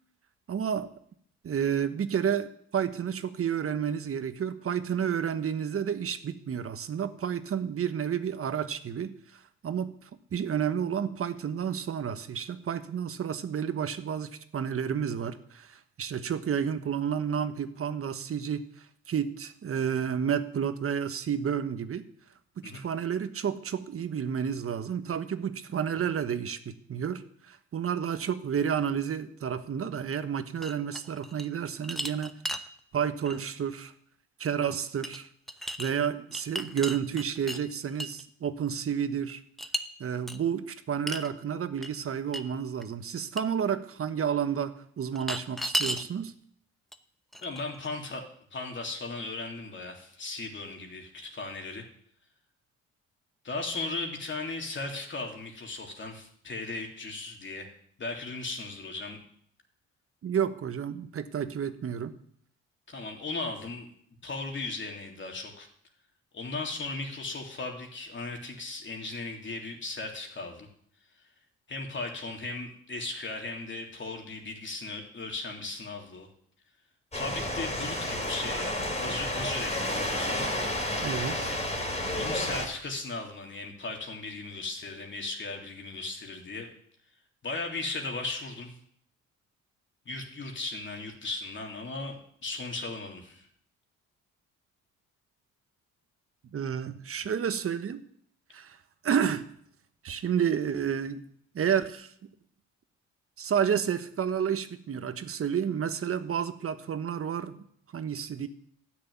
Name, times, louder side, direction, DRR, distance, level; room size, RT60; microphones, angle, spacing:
voice 1, 0.5-0.9 1.4-9.9 10.3-22.0 22.6-32.3 32.9-33.9 34.4-35.3 35.8-39.4 40.0-46.3 60.2-62.1 81.0-81.5 96.5-98.1 98.5-98.8 99.0-99.5 100.0-101.2 101.5-102.1 103.4-107.6 107.9-108.5, right 8 dB, 50° right, 11 dB, 1.2 m, -30 dB
sound 1, 30.6-31.5 31.8-32.7 33.2-33.4 35.0-35.2 35.5-35.9 36.3-37.6 38.0-38.2 39.6-39.8 40.3-40.4 41.1-41.3 41.8-41.9 42.3-42.4 42.8-42.9 43.4-43.5 45.2-46.1 46.9-47.0 47.3-47.9, equal, ahead, 0.9 m, -34 dB
voice 2, 47.4-48.2 48.5-51.8 53.4-57.6 58.0-59.2 62.9-63.9 64.2-65.7 66.3-70.7 71.7-76.3 77.1-80.7 82.1-86.7 87.4-88.7 90.0-93.5, left 3 dB, 40° left, 2 dB, 3.1 m, -37 dB
Seaside Afternoon, 77.1-82.7, left 1 dB, 20° left, 3.8 m, -31 dB
12.5 x 6.7 x 9.4 m, 0.65 s
cardioid pair, 90°, 30 cm